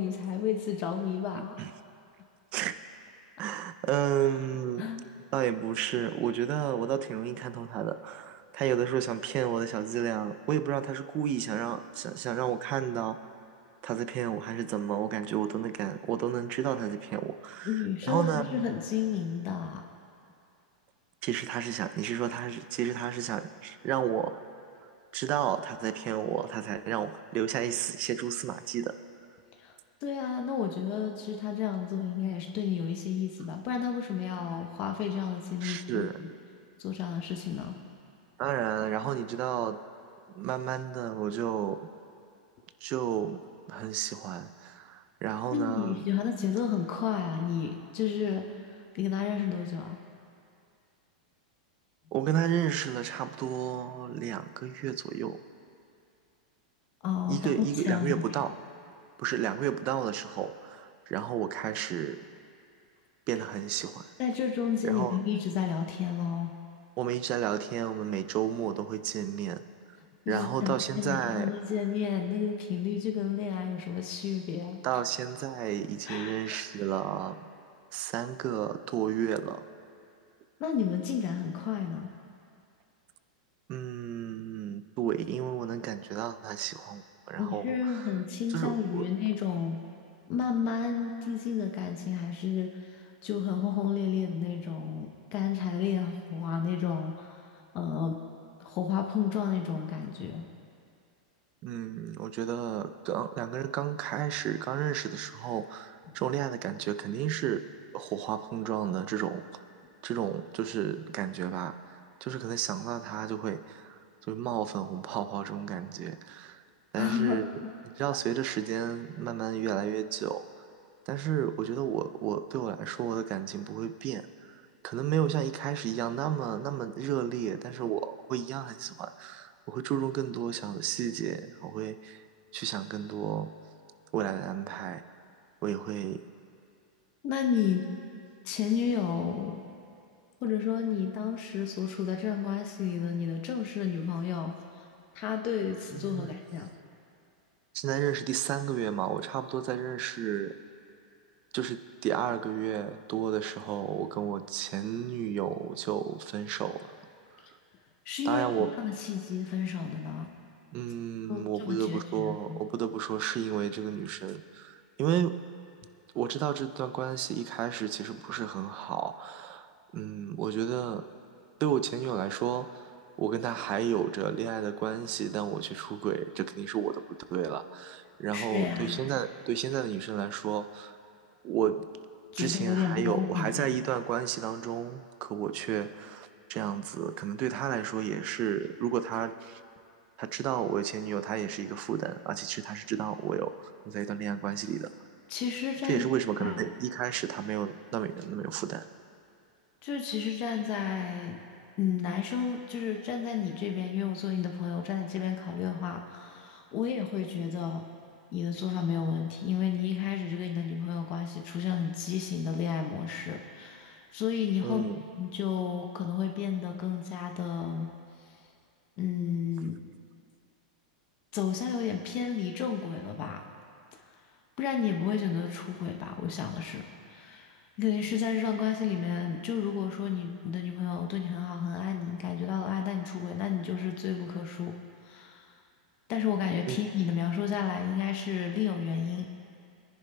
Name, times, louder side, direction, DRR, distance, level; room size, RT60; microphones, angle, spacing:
voice 1, 0.0-1.6 4.8-5.1 17.6-19.8 29.6-29.7 30.0-36.3 36.8-37.8 45.5-50.0 57.0-57.5 57.8-58.2 64.2-66.5 70.3-75.0 76.1-76.6 80.6-82.1 87.4-89.8 90.3-97.5 97.7-98.2 98.6-100.5 106.1-106.2 117.0-117.4 137.2-137.8 138.4-139.6 140.4-144.8 145.1-146.7 158.1-160.3 161.3-162.6 178.3-179.0 182.3-183.8 195.3-196.1 196.4-196.6 199.8-201.4 201.8-207.8 208.3-214.9 215.1-217.9 219.0-219.8 221.3-223.4 224.6-234.7 235.0-235.5 236.1-239.3, left 8 dB, 40° left, 4 dB, 0.7 m, -31 dB
voice 2, 1.4-1.7 2.5-2.7 3.4-4.9 5.3-13.2 13.8-18.7 21.2-24.4 25.1-29.0 35.6-36.2 38.4-39.8 40.4-41.9 42.8-43.4 43.7-46.0 52.1-55.4 57.3-58.6 59.2-62.3 63.3-64.1 64.8-65.2 67.0-69.6 70.3-71.5 74.8-77.4 77.9-79.6 83.7-87.0 87.3-88.1 88.5-89.1 101.6-107.7 107.9-109.6 110.0-114.0 114.3-116.6 116.9-117.5 118.0-120.4 121.1-124.6 124.8-132.2 132.5-133.5 134.1-135.0 135.6-136.2 145.9-146.3 147.7-150.5 151.5-156.8 158.2-158.7 160.7-165.4 166.1-169.7 169.9-171.0 171.6-172.9 173.2-177.0 177.3-180.9 181.4-181.9 182.4-189.6 190.2-194.9 195.9-198.9 214.6-215.0 236.7-236.8, right 11 dB, 35° right, 12 dB, 0.4 m, -32 dB
26.5 x 10.5 x 2.2 m, 2.5 s
supercardioid pair, 150°, 4 cm